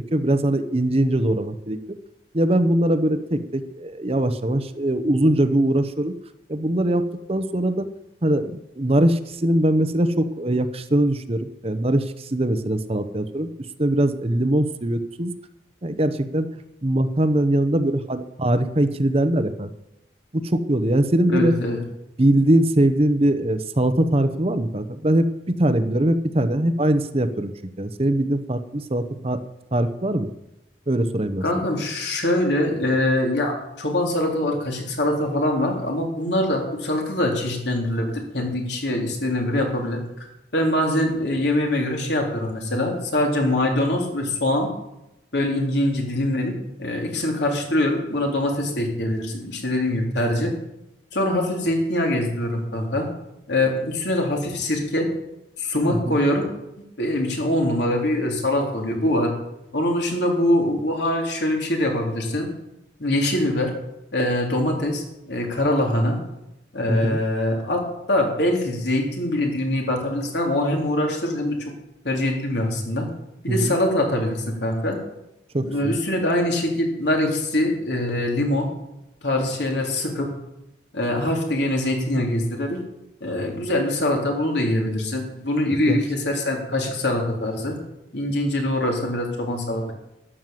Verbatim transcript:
gerekiyor. Biraz hani ince ince doğramak gerekiyor. Ya ben bunlara böyle tek tek e, yavaş yavaş e, uzunca bir uğraşıyorum. Ya bunları yaptıktan sonra da hani nar eşkisinin ben mesela çok e, yakıştığını düşünüyorum. Yani nar eşkisi de mesela salataya atıyorum. Üstüne biraz e, limon suyu ve tuz. Yani gerçekten makarnanın yanında böyle ha- harika ikili derler ya kanka. Bu çok iyi oluyor. Yani senin böyle Evet, evet. bildiğin, sevdiğin bir e, salata tarifi var mı kanka? Ben hep bir tane biliyorum, hep bir tane. Hep aynısını yapıyorum çünkü. Yani senin bildiğin farklı bir salata ta- tarifi var mı? Öyle sorayım ben sana. Kankam şöyle e, ya çoban salata var, kaşık salata falan var ama bunlar da bu salata da çeşitlendirilebilir. Kendi kişiye istediğine göre yapabilir. Ben bazen e, yemeğime göre şey yapıyorum mesela. Sadece maydanoz ve soğan böyle ince ince dilimlerip e, ikisini karıştırıyorum. Buna domates de ekleyebilirsin. İşte dediğim gibi tercih. Sonra hafif zeytinyağı gezdiriyorum kanka. E, üstüne de hafif sirke, Hı sumak hı. koyuyorum. Benim için on numara bir e, salat oluyor. Bu var. Onun dışında bu, bu hariç şöyle bir şey de yapabilirsin. Yeşil biber, e, domates, e, kara lahana, e, Hı hı. hatta belki zeytin bile dilimleyip atabilirsin ama o hem uğraştırır hem de çok tercih edilmiyor aslında. Bir Hı de hı. salata atabilirsin kanka. Çok E, güzel. Üstüne de aynı şekilde nar ekşisi, e, limon tarzı şeyler sıkıp e, hafif de gene zeytinyağı gezdirerek e, güzel bir salata bunu da yiyebilirsin. Bunu iri iri Gerçekten. kesersen kaşık salata tarzı. İnce ince doğrarsan biraz çoban salata.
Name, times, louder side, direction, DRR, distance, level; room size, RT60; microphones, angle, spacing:
voice 1, 0.0-1.8 2.3-6.1 6.5-7.9 8.2-13.5 13.8-15.3 15.8-16.5 16.8-19.7 20.3-21.5 22.2-27.5 27.8-29.4 29.7-30.3 30.9-31.4 55.9-56.3 66.9-67.2 73.5-73.8 75.5-75.9 85.9-86.0, right 1 dB, 35° right, 11 dB, 0.9 m, -21 dB
voice 2, 21.3-21.8 31.4-40.3 40.5-44.7 45.3-46.5 46.8-50.5 51.1-53.1 53.5-55.1 55.6-56.5 57.0-59.3 59.7-62.5 63.0-63.7 64.1-66.2 66.7-67.8 68.1-71.7 72.0-73.1 73.4-75.0 75.6-78.7 79.2-80.3 80.9-82.8 83.2-87.8 88.1-89.9, left 1 dB, 70° left, 1 dB, 3.6 m, -23 dB
12.5 x 11.0 x 7.7 m, 0.89 s
head